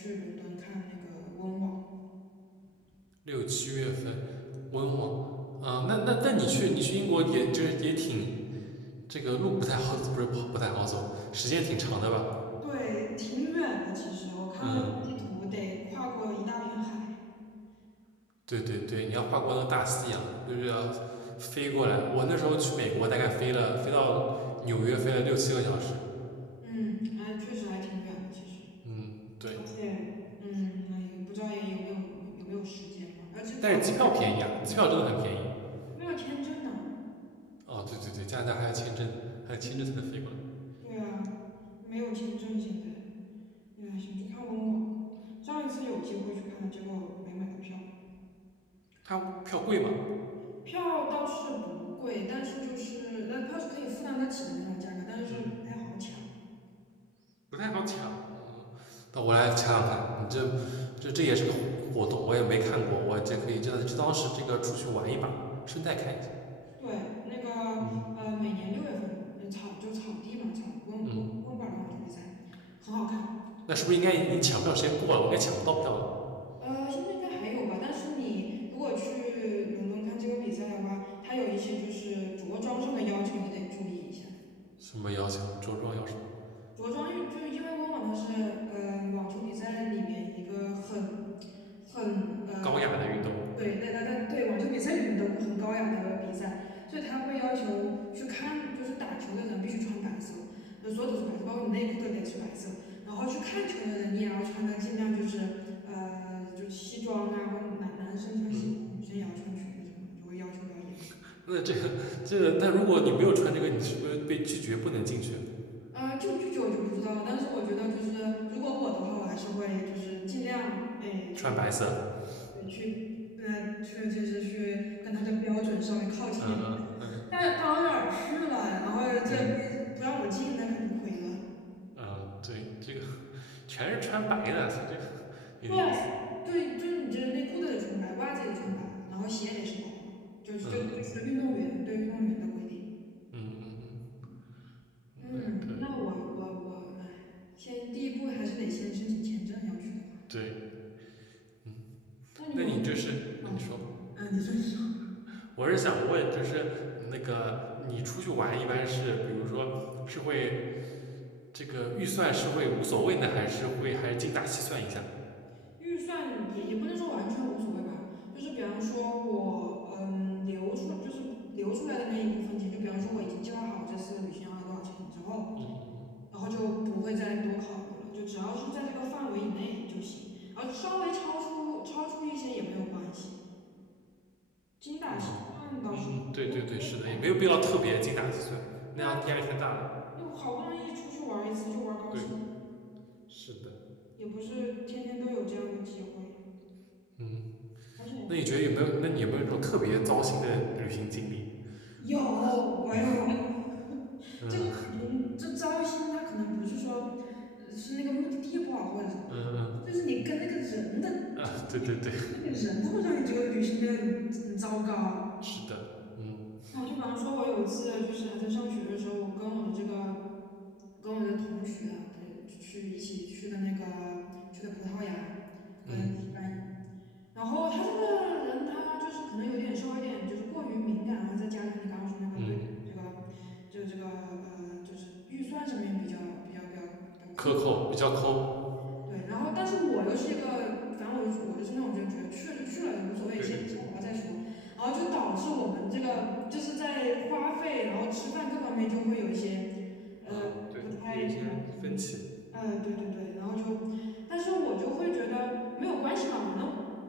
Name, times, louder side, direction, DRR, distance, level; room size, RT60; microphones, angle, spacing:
voice 1, 0.0-1.8 12.6-17.2 26.6-28.7 29.5-30.1 30.4-33.8 35.9-36.9 39.6-40.0 40.8-41.3 41.8-43.1 43.8-44.8 45.4-47.8 50.6-56.2 66.8-73.3 76.6-84.3 86.8-91.5 91.9-92.8 93.6-111.1 115.9-121.6 122.5-123.0 123.4-126.6 126.9-131.4 135.7-136.1 136.4-140.1 140.4-142.8 144.2-144.4 145.2-147.2 147.6-150.2 152.4-152.8 153.4-153.6 154.2-154.9 165.8-175.5 176.3-183.3 184.8-187.3 189.0-189.2 190.1-192.4 194.2-196.3 198.0-198.3 202.0-209.5 209.7-211.9 212.3-214.2 214.4-215.3 216.7-220.2 221.0-224.2 224.5-225.4 225.9-226.1 226.3-226.7 227.3-232.6 232.9-236.9 237.2-237.6 239.1-249.7 250.2-250.5 250.8-252.0 252.5-256.7, left 1 dB, 70° left, -3 dB, 1.1 m, -34 dB
voice 2, 3.3-4.2 4.7-5.1 5.6-8.3 9.1-12.3 14.6-14.9 18.5-21.0 21.4-26.0 28.8-29.2 29.4-29.6 33.6-35.5 37.7-39.2 39.5-40.3 49.0-50.0 55.3-55.5 57.5-66.3 67.8-67.9 71.0-71.3 73.7-76.1 84.8-86.3 92.6-93.5 108.5-108.6 111.0-115.4 121.4-121.9 122.2-122.5 126.4-127.3 129.3-129.4 132.0-135.8 140.6-141.0 143.3-144.0 145.2-145.3 145.7-145.8 150.3-150.6 151.6-151.9 152.6-153.2 153.4-153.8 155.3-159.8 160.1-161.0 161.5-165.1 175.6-176.1 185.1-185.4 185.9-188.6 188.9-189.9 192.1-192.3 193.3-193.7 197.2-197.5 198.3-201.4 204.4-204.7 209.3-209.7 211.4-212.3 215.4-215.8 216.2-216.7 225.9-226.1 232.3-232.7 237.4-238.5 243.4-243.6 250.3-252.2, right 2 dB, 65° right, 4 dB, 0.7 m, -30 dB
12.0 x 4.4 x 3.3 m, 2.4 s
head